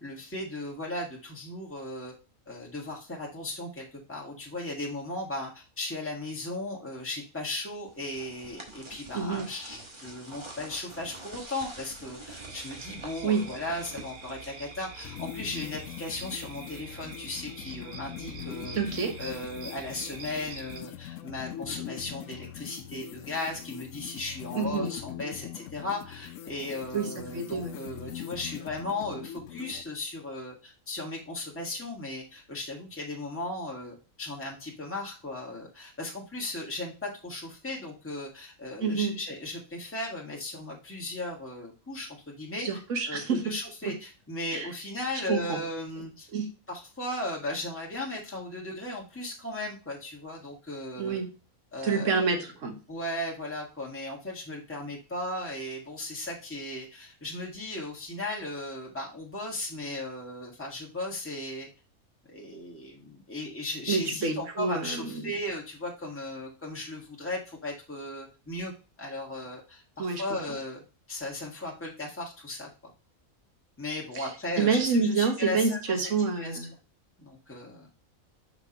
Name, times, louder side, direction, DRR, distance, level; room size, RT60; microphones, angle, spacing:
voice 1, 0.0-2.1 2.5-42.8 43.1-46.3 46.7-51.2 51.7-52.4 52.9-61.7 62.3-68.7 69.0-70.8 71.1-72.7 73.8-76.6 77.2-77.9, left 2 dB, 10° left, -2 dB, 1.7 m, -36 dB
sound 1, 7.6-15.4, right 2 dB, 20° right, 1.3 m, -46 dB
voice 2, 9.1-9.5 13.2-13.4 18.7-19.2 24.5-24.9 26.9-27.8 38.8-39.2 42.6-43.5 43.8-43.9 44.5-44.7 45.3-45.6 46.3-46.5 51.0-51.3 51.8-52.8 63.9-65.3 70.0-70.2 74.1-74.3 74.6-76.7, right 5 dB, 65° right, 5 dB, 1.6 m, -28 dB
sound 2, 12.4-20.8, right 5 dB, 90° right, 1.4 m, -45 dB
sound 3, 15.0-29.8, left 11 dB, 75° left, 0.9 m, -42 dB
5.9 x 5.9 x 2.9 m, 0.32 s
omnidirectional pair, 1.4 m